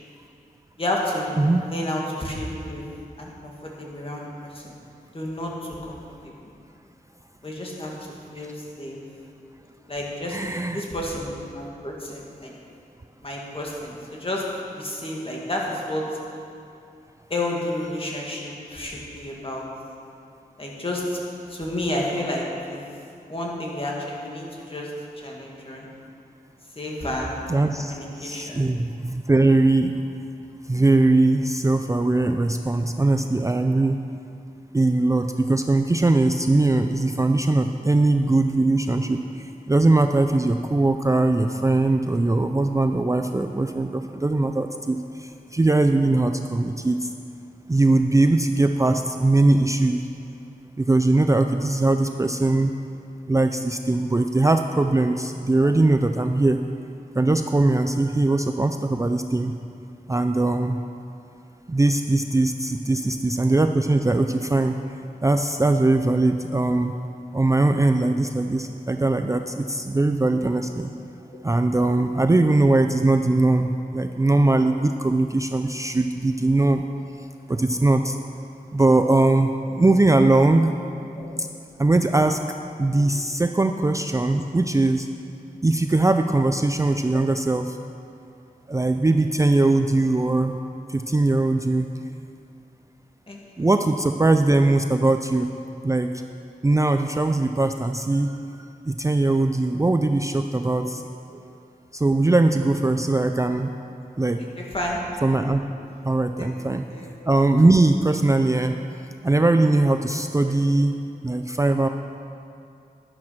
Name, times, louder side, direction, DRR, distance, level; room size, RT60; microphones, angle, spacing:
voice 1, 0.8-2.8 3.2-4.8 5.1-6.0 6.2-6.3 7.4-9.0 9.9-10.4 10.7-12.5 13.2-14.5 14.7-16.0 17.3-19.6 20.6-21.2 21.5-22.8 23.3-24.9 25.2-25.9 26.8-27.4 27.8-28.6 71.3-71.4 79.9-80.0 81.2-81.4 82.9-83.0 93.3-93.7 104.6-105.0 106.3-106.5 106.9-107.1, left 1 dB, 35° left, -2 dB, 2.3 m, -31 dB
voice 2, 1.4-1.7 10.3-10.8 27.5-30.0 30.7-34.0 34.7-47.1 47.7-50.0 50.8-52.7 53.3-56.6 57.2-59.5 60.1-60.8 61.7-64.8 65.2-66.9 67.3-70.9 71.4-76.8 77.5-78.3 78.7-80.8 81.4-81.5 81.8-82.4 82.8-85.1 85.6-87.8 88.7-90.6 90.9-91.9 93.6-95.5 95.8-96.1 96.6-98.4 98.9-101.0 101.9-103.7 104.2-104.4 105.2-105.6 106.0-106.9 107.3-108.7 109.2-111.0 111.2-111.9, right 2 dB, 20° right, 6 dB, 0.4 m, -20 dB
11.0 x 10.5 x 6.0 m, 2.5 s
wide cardioid pair, 90°, 16 cm